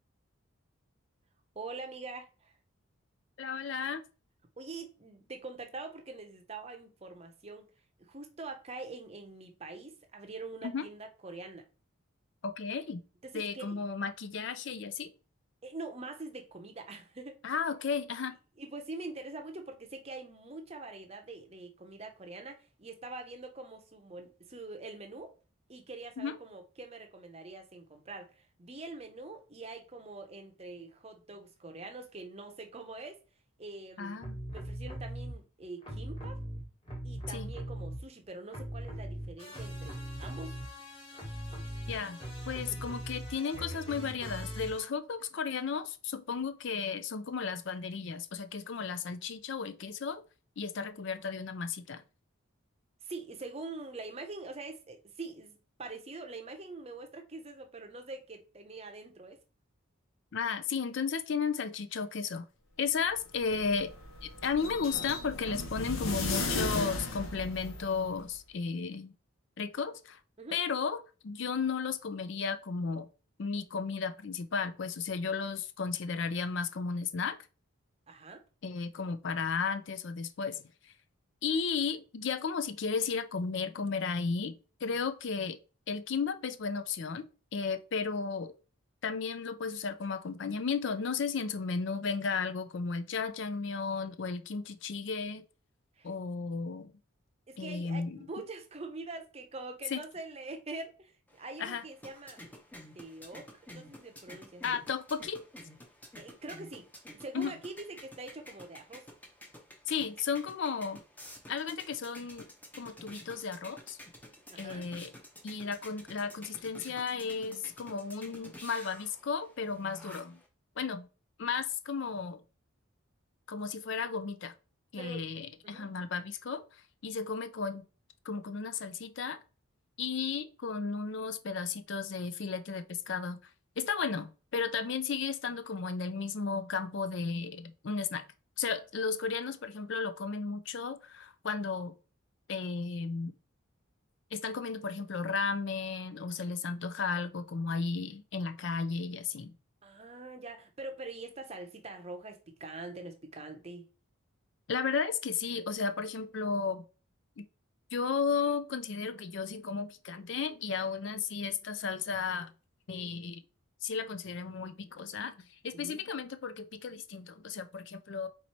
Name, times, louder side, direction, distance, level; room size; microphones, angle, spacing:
voice 1, 1.5-2.5 4.6-7.7 8.0-11.6 13.2-13.8 15.6-17.4 18.6-25.3 25.7-33.2 33.6-34.2 34.5-36.4 37.0-40.6 42.7-42.8 53.0-59.4 70.4-70.6 78.1-78.4 96.0-96.1 97.5-102.4 102.9-104.8 106.2-109.1 114.5-114.8 125.0-125.3 125.6-125.9 146.3-146.5 149.8-153.9 165.7-166.0, right 3 dB, 30° right, 0.7 m, -44 dB
voice 2, 3.4-4.0 10.6-10.8 12.4-13.0 13.3-15.1 17.4-18.4 26.2-26.4 34.0-34.4 37.3-37.5 41.9-42.2 42.5-50.2 50.6-52.0 60.3-62.5 62.8-63.9 64.2-69.1 69.6-70.2 70.5-73.1 73.4-77.4 78.6-80.9 81.4-84.5 84.8-85.6 85.9-87.3 87.5-88.5 89.0-95.4 96.0-96.9 97.6-98.2 99.9-100.0 101.6-101.8 104.6-105.4 107.3-107.5 109.9-111.0 111.5-112.5 112.8-114.0 114.6-115.1 115.4-120.4 120.8-121.1 121.4-122.4 123.5-124.5 124.9-127.9 128.2-129.4 130.0-133.4 133.8-138.2 138.6-142.0 142.5-143.3 144.3-149.5 154.7-156.8 157.4-157.5 157.9-162.5 162.9-163.4 163.8-168.3, left 5 dB, 55° left, 0.4 m, -34 dB
sound 1, 34.2-35.3 35.8-38.2 38.5-44.8, right 1 dB, 25° left, 1.4 m, -40 dB
Elevator opening, 63.2-68.2, left 2 dB, 75° left, 0.8 m, -36 dB
sound 2, 101.3-120.5, left 1 dB, 10° left, 0.7 m, -51 dB
4.1 x 3.1 x 4.2 m
head